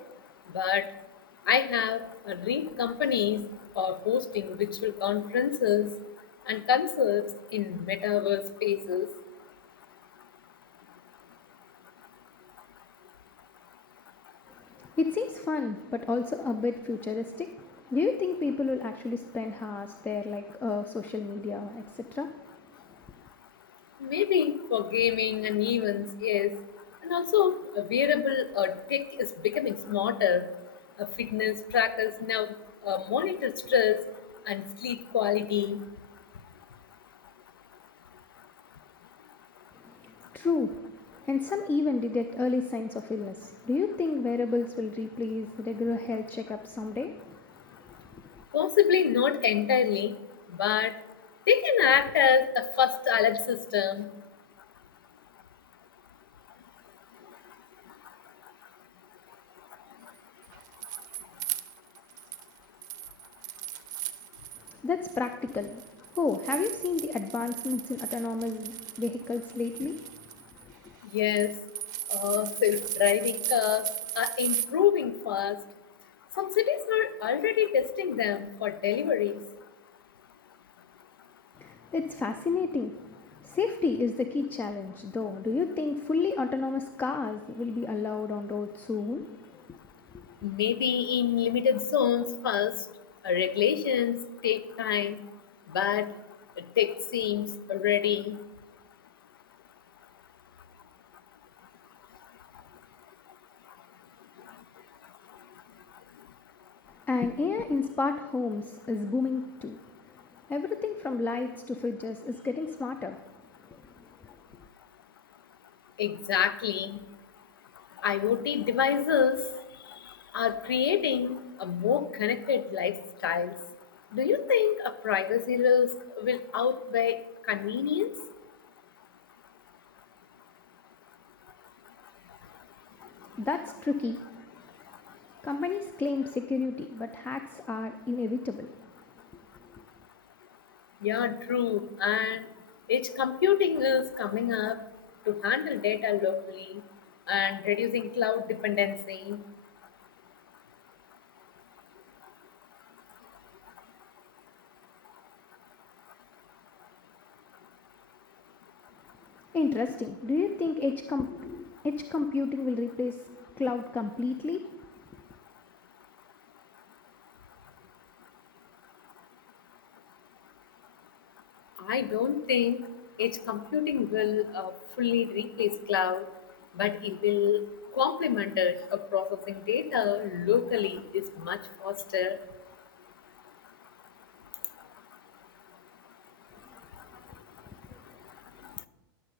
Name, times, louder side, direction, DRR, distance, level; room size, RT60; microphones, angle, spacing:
voice 1, 0.5-0.9 1.5-3.4 3.8-5.9 6.5-7.3 7.5-9.1 24.0-26.5 27.0-30.5 31.0-32.5 32.8-34.0 34.5-35.8 48.5-50.1 50.6-50.9 51.5-54.1 71.1-71.5 72.1-73.8 74.2-75.6 76.4-79.3 90.4-92.7 93.2-95.2 95.7-96.1 96.8-98.4 116.0-117.0 118.0-119.4 120.3-122.9 123.2-123.5 124.1-125.9 126.2-127.2 127.5-128.1 141.0-142.5 142.9-144.8 145.3-146.7 147.3-149.4 171.9-172.8 173.2-176.2 176.8-177.6 177.9-182.4, left 9 dB, 70° left, 14 dB, 0.6 m, -27 dB
voice 2, 15.0-22.3 39.8-40.8 41.1-48.4 64.8-65.8 66.1-68.7 69.0-70.1 70.6-70.8 81.6-82.9 83.4-89.8 90.1-90.4 107.1-109.8 110.5-113.2 113.7-113.9 133.3-134.2 135.4-138.7 139.7-139.8 159.5-164.7, left 4 dB, 15° left, 9 dB, 0.5 m, -31 dB
sound 1, 60.4-62.5 62.8-64.7 65.1-74.7, right 13 dB, 55° right, 0.6 m, -36 dB
11.5 x 6.6 x 5.3 m, 1.1 s
figure-of-eight pair, 95°, 12 cm